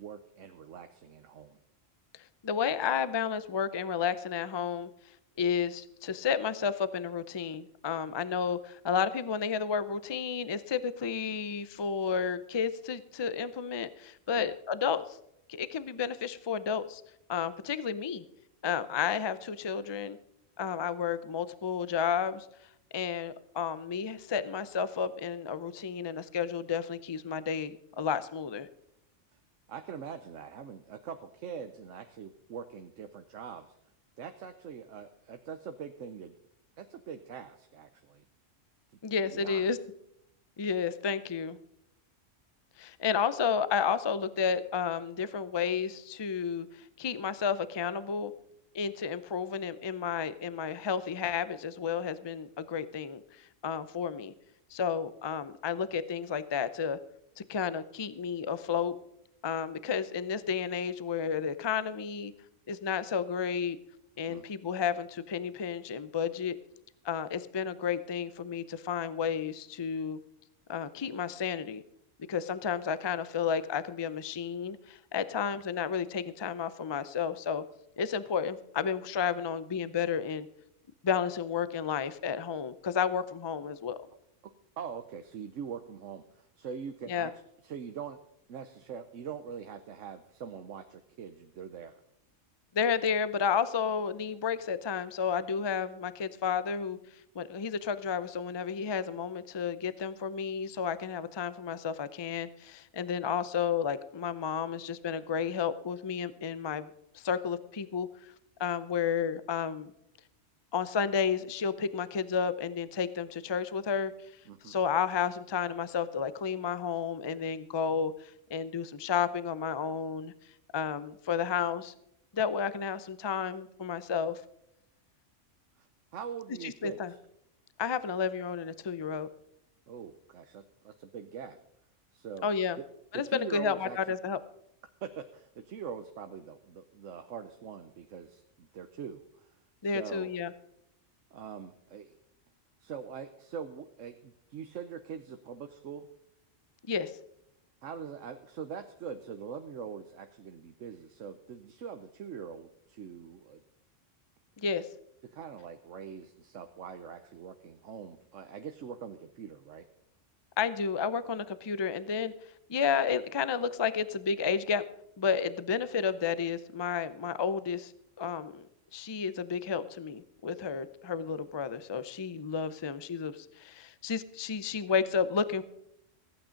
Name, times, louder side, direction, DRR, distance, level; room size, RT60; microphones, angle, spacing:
voice 1, 0.0-1.6 14.3-14.5 18.9-19.0 29.7-33.7 34.2-36.3 36.8-38.2 38.9-39.0 39.3-39.7 64.3-64.5 75.5-75.6 84.4-87.3 87.6-88.2 88.5-92.0 114.5-114.8 125.8-125.9 126.1-127.2 129.9-131.6 132.1-132.5 132.8-132.9 133.1-134.0 135.0-139.5 139.8-140.3 141.3-142.1 142.8-146.1 147.8-153.6 155.2-159.9, right 7 dB, 75° right, 7 dB, 1.2 m, -43 dB
voice 2, 2.4-4.9 5.4-15.2 15.5-17.0 17.3-18.2 18.6-20.2 20.6-22.5 22.9-28.7 39.0-39.8 40.6-41.6 42.8-48.3 48.7-54.3 54.7-57.0 57.5-58.9 59.4-62.3 62.7-63.8 64.2-66.6 67.0-70.2 70.7-71.8 72.3-77.6 78.0-80.5 81.0-84.0 87.1-87.3 92.7-97.0 97.3-106.9 107.1-108.3 108.6-109.9 110.7-114.1 114.6-120.3 120.7-121.9 122.3-124.4 126.6-127.1 127.8-129.3 132.4-132.8 133.1-134.4 139.8-140.5 146.9-147.1 154.6-154.9 160.6-162.3 162.7-164.8 165.2-167.9 168.2-168.7 168.9-175.6, left 7 dB, 35° left, 14 dB, 0.4 m, -31 dB
15.0 x 8.8 x 5.2 m, 0.76 s
omnidirectional pair, 1.3 m